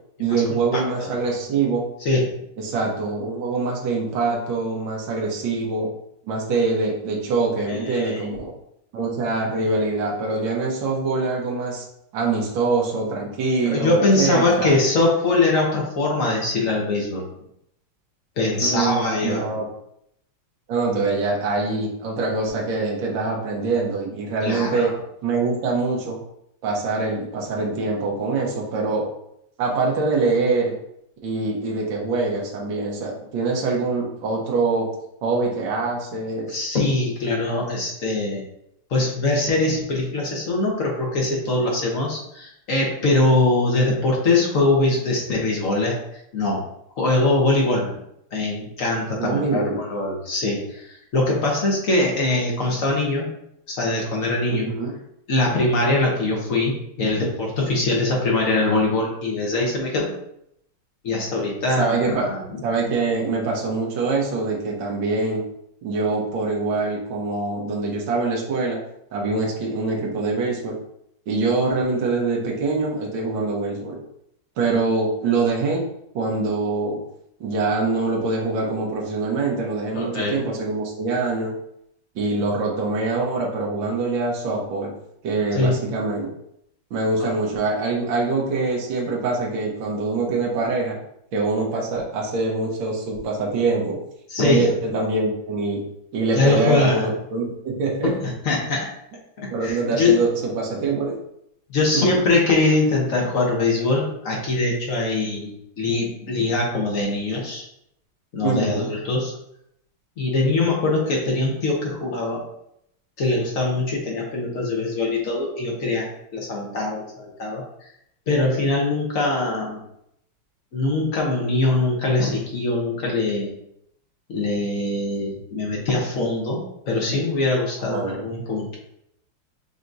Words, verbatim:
Y Más un juego más impacto. agresivo, Sí, exacto, un juego más de impacto, más agresivo, más de, de, de choque, ¿me entiendes? eh, Como mucha rivalidad, pero ya en el softball es algo más amistoso, tranquilo, yo ¿me entiendes? O pensaba que sea, softball era otra forma de decirle al béisbol. Pensaba mm, yo. no, no, todavía ya hay otra cosa que, que estás aprendiendo y, y realmente Claro. me gusta mucho pasar el, pasar el tiempo con eso, pero aparte de leer y, y de que juegues también, o sea, ¿tienes algún otro hobby que haces? Sí, claro, este, pues ver series y películas es uno, pero creo que ese todos lo hacemos. Eh, pero de deportes juego béis- este, béisbol, ¿eh? No, juego voleibol. Me encanta también jugar Voleibol. voleibol, sí. Lo que pasa es que eh, cuando estaba niño, o sea, desde cuando era niño, Ujú. la primaria en la que yo fui, el deporte oficial de esa primaria era el voleibol y desde ahí se me quedó. Y hasta ahorita, ¿Sabe qué pa- sabe que me pasó mucho eso? De que también yo, por igual, como donde yo estaba en la escuela, había un, esqui- un equipo de béisbol y yo realmente desde pequeño estoy jugando béisbol, pero lo dejé cuando ya no lo podía jugar como profesionalmente, lo dejé ok, mucho tiempo, hace como seis años, y lo retomé ahora, pero jugando ya softball, que sí, básicamente me gusta mucho. A- al- Algo que siempre pasa que cuando uno tiene pareja, que uno pasa, hace mucho su pasatiempo, y ellos sí, también y, y le ya lo pelean a uno, juega. pero uno está Yo, haciendo su pasatiempo. Yo Ujú. siempre he querido intentar jugar béisbol. Aquí de hecho hay li- liga como de niños, no de Ujú. adultos. Y de niño me acuerdo que tenía un tío que jugaba, que le gustaba mucho y tenía pelotas de béisbol y todo. Y yo quería, las aventaba, las aventaba. Pero al final nunca, nunca me uní o nunca le seguí o nunca le, le me metí a fondo. Pero sí me hubiera gustado en Oh. algún punto.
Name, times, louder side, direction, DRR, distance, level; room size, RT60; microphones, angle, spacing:
voice 1, 0.2-1.9 2.6-5.9 6.3-8.5 8.9-11.8 12.1-14.7 18.6-19.7 20.7-24.9 25.2-26.2 26.6-29.1 29.6-30.7 31.2-34.9 35.2-36.6 49.1-49.8 54.5-55.0 61.8-62.3 62.6-65.4 65.8-68.8 69.1-70.8 71.3-74.0 74.6-75.9 76.1-77.0 77.4-81.5 82.1-84.9 85.2-86.3 86.9-91.0 91.3-94.0 94.4-95.8 96.1-98.1 99.5-101.2 101.9-102.0 108.4-108.9 127.9-128.2, right 3 dB, 65° right, -2 dB, 1.6 m, -24 dB
voice 2, 0.7-1.3 2.0-2.2 7.7-8.3 13.6-17.2 18.4-19.4 24.4-24.9 36.5-38.4 38.9-45.9 46.3-46.6 47.0-47.9 48.3-53.3 53.7-54.7 55.3-60.1 61.0-62.6 79.9-80.4 85.5-85.7 94.3-94.7 96.3-97.1 98.0-98.9 99.4-100.2 101.7-107.6 108.3-109.3 110.2-112.4 113.2-117.6 118.3-119.8 120.7-123.5 124.3-128.8, left 2 dB, 50° left, -2 dB, 1.0 m, -22 dB
7.0 x 2.8 x 2.5 m, 0.77 s
omnidirectional pair, 2.4 m